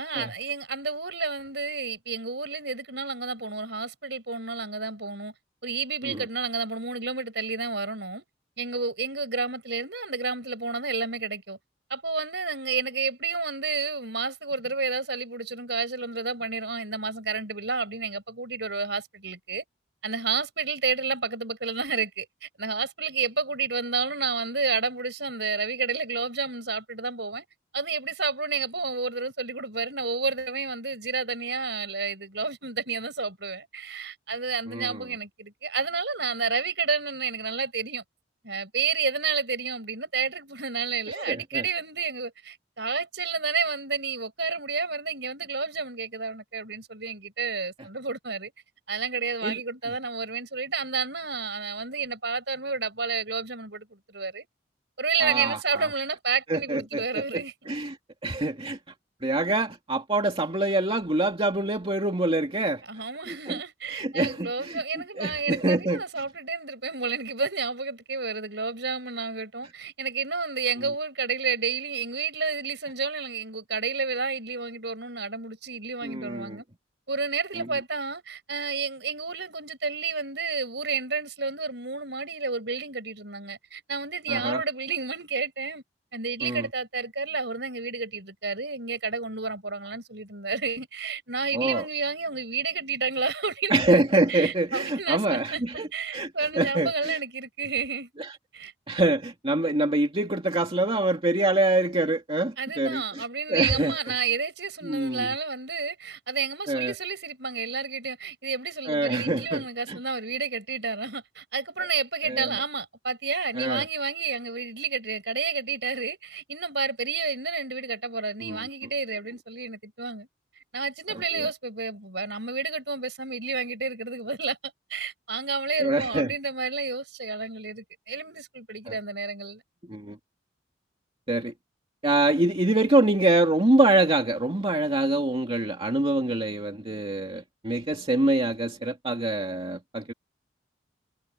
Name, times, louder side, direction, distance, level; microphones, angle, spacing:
voice 1, 0.0-5.3 5.6-8.2 8.6-11.6 11.9-19.6 20.0-27.4 27.7-38.0 38.4-48.5 48.9-54.5 55.0-57.7 62.9-76.7 77.1-85.8 86.1-93.7 94.3-95.6 95.9-98.1 98.5-98.7 102.6-120.3 120.7-124.6 124.9-129.6, right 5 dB, 70° right, 7.3 m, -30 dB
voice 2, 34.7-35.0 41.1-41.6 49.4-49.6 55.2-55.9 56.5-58.0 58.2-58.8 59.2-62.8 63.3-63.6 63.9-64.8 65.2-66.0 76.0-76.6 77.5-77.7 84.3-84.6 86.4-86.7 91.5-91.9 93.7-97.2 98.2-98.4 98.9-103.9 104.8-105.3 106.7-106.9 108.9-110.0 112.3-112.5 113.5-113.9 118.4-118.6 121.1-121.5 125.8-126.3 128.9-129.0 129.9-130.2 131.3-131.5 132.0-140.1, right 2 dB, 30° right, 2.2 m, -25 dB
head